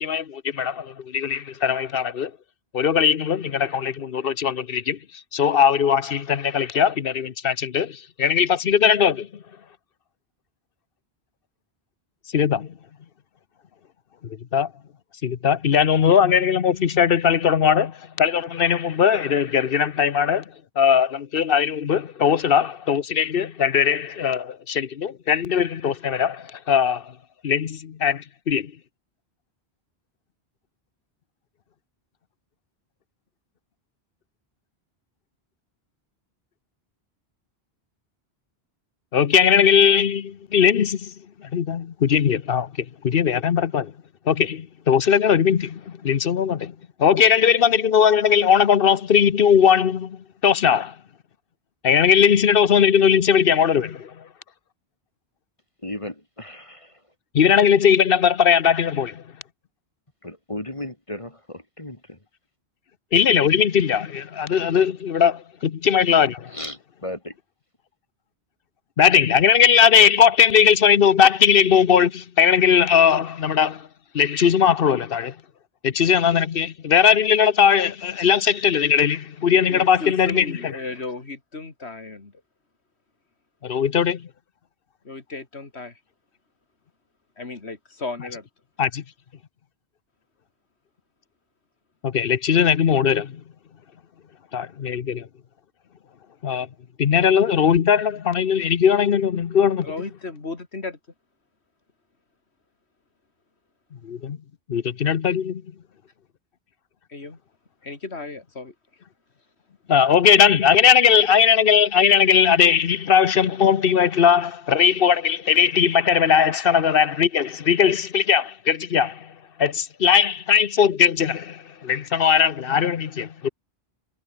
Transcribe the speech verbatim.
കൃത്യമായ ബോധ്യം വേണം. അതുകൊണ്ട് ഒരു കളിയും നിസ്സാരമായി കാണരുത്. ഓരോ കളിയും നിങ്ങളുടെ അക്കൗണ്ടിലേക്ക് മുന്നൂറ് വെച്ച് വന്നുകൊണ്ടിരിക്കും. സോ ആ ഒരു വാശിയിൽ തന്നെ കളിക്കുക. പിന്നെ റിവെഞ്ച് മാച്ച് ഉണ്ട്. വേണമെങ്കിൽ ഫസ്റ്റ് തരണ്ടോ അത് സിരിത സിരിത സിരിത ഇല്ലാന്ന് തോന്നുന്നു. അങ്ങനെയാണെങ്കിൽ നമ്മൾ ഒഫീഷ്യലായിട്ട് കളി തുടങ്ങുവാണ്. കളി തുടങ്ങുന്നതിന് മുമ്പ് ഇത് ഗർജനം ടൈമാണ്. നമുക്ക് അതിനു മുമ്പ് ടോസ് ഇടാം. ടോസിലേക്ക് രണ്ടുപേരെ ക്ഷണിക്കുന്നു. രണ്ടുപേർക്കും ടോസിനെ വരാം. Lens and Kurian. ഓക്കെ, അങ്ങനെയാണെങ്കിൽ ലെൻസ് കുര്യൻ ഹിയർ. ആ ഓക്കെ, കുര്യൻ വേറെ പറക്കാൻ. ഓക്കെ, ടോസിലൊക്കെ ഒരു മിനിറ്റ് ലെൻസ് ഒന്നും നോട്ടെ. ഓക്കെ, രണ്ടുപേരും വന്നിരിക്കുന്നു. അങ്ങനെയാണെങ്കിൽ on account of three to one toss നാ. അങ്ങനെയാണെങ്കിൽ ലെൻസിന്റെ ടോസ് വന്നിരിക്കുന്നു. ലെൻസിനെ വിളിക്കാം. ഓർഡർ വേണം. ഇവരാണെങ്കിൽ ഈവൻ നമ്പർ പറയാൻ ബാറ്റിംഗ് ബോളിംഗ്. ഒരു മിനിറ്റ് ഇല്ല ഇല്ല ഒരു മിനിറ്റ് ഇല്ല. അത് അത് ഇവിടെ കൃത്യമായിട്ടുള്ള കാര്യം. ബാറ്റിംഗ്. അങ്ങനെയാണെങ്കിൽ അതെ, കോട്ടയം ഈഗിൾസ് പറയുന്നു ബാറ്റിംഗിലേക്ക് പോകുമ്പോൾ. അങ്ങനെയാണെങ്കിൽ നമ്മുടെ ലെച്ചൂസ് മാത്രമേ ഉള്ളൂ താഴെ. ലെച്ചൂസ് എന്നാ നിനക്ക് വേറെ ആരും ഇല്ലല്ലോ താഴെ? എല്ലാം സെറ്റ് അല്ലേ നിങ്ങളുടെ? പുതിയ നിങ്ങളുടെ ബാക്കി എല്ലാവരും രോഹിത്തും താഴെയുണ്ട്. രോഹിത് എവിടെ? രോഹിത് ഏറ്റവും താഴെ. ഐ മീൻ ലൈക്ക് സോനയുടെ അടുത്ത്. അജി ഓക്കെ. ലെച്ചൂസ് നിനക്ക് മോഡ് വരാം. മേൽ കയറിയാ പിന്നെ രോഹിത് ആണെങ്കിൽ എനിക്ക് കാണുന്നില്ല. നിങ്ങൾക്ക് കാണുന്നുണ്ടോ? ഭൂതത്തിന്റെ അടുത്ത്. ഭൂതത്തിന്റെ അടുത്തായിരിക്കും. അയ്യോ, എനിക്ക് താഴെ. സോറി. ആ ഓക്കെ, ഡൺ. അങ്ങനെയാണെങ്കിൽ അങ്ങനെയാണെങ്കിൽ അങ്ങനെയാണെങ്കിൽ അതെ, ഈ പ്രാവശ്യം ഹോം ടീമായിട്ടുള്ള റെയിൻബോ ആണെങ്കിൽ എവേ ടീം മറ്റാരുമല്ല, ഇറ്റ്സ് നൺ അതർ ദാൻ റീഗൽസ്. റീഗൽസ് വിളിക്കാം, ഗർജിക്കാം. It's time for ഗർജനം. ലെൻസ് ആണോ ആരാണെങ്കിലും ആരും ചെയ്യാം.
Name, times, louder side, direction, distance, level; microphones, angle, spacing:
voice 1, 0.0-2.3 2.7-5.0 5.3-9.3 12.3-12.7 14.5-14.7 15.2-20.4 20.8-27.0 27.4-28.7 39.1-41.1 41.5-42.7 43.0-43.9 44.3-46.7 47.0-50.2 50.4-50.9 51.8-54.1 57.3-59.2 63.1-66.5 69.0-73.8 74.1-75.3 75.8-80.7 83.6-84.2 88.8-89.0 92.0-93.3 94.5-95.2 96.4-96.7 97.0-99.9 104.0-104.4 104.7-105.6 109.9-119.2 119.6-123.5, left 8 dB, 60° left, 1.0 m, -19 dB
voice 2, 55.8-57.0 60.2-62.2 66.5-67.4, left 1 dB, 30° left, 3.0 m, -35 dB
voice 3, 79.7-82.3 85.0-86.0 87.4-88.5 99.8-101.0 107.1-107.4 107.8-108.7, left 3 dB, 80° left, 3.0 m, -34 dB
omnidirectional pair, 1.1 m